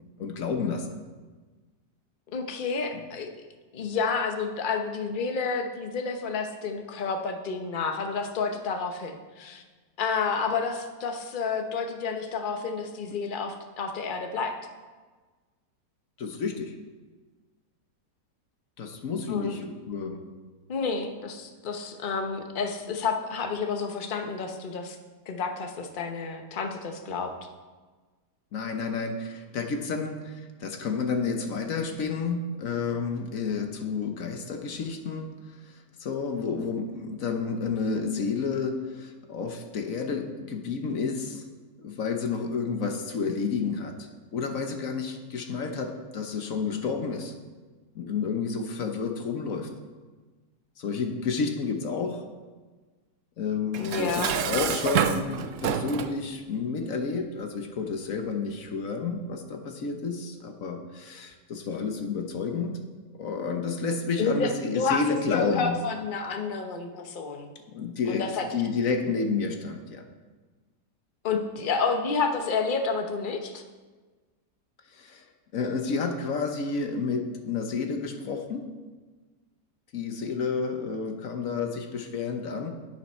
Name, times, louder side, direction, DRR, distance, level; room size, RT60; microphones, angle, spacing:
voice 1, 0.2-1.0 16.2-16.7 18.8-20.2 28.5-35.4 35.7-41.5 41.8-47.3 47.9-49.7 50.8-52.2 53.4-62.8 63.2-65.7 67.7-68.2 68.5-70.0 74.9-75.2 75.5-78.7 79.9-82.7, left 5 dB, 60° left, 4 dB, 1.2 m, -30 dB
voice 2, 2.3-3.3 3.7-9.6 10.0-14.5 19.3-19.6 20.7-25.0 25.3-27.3 53.8-54.3 64.2-67.5 68.1-68.6 71.2-73.6, left 4 dB, 40° left, 5 dB, 0.9 m, -30 dB
Dishes pots and pans, 53.7-56.2, right 8 dB, 65° right, 0.8 m, -28 dB
10.5 x 8.9 x 4.4 m, 1.3 s
omnidirectional pair, 1.8 m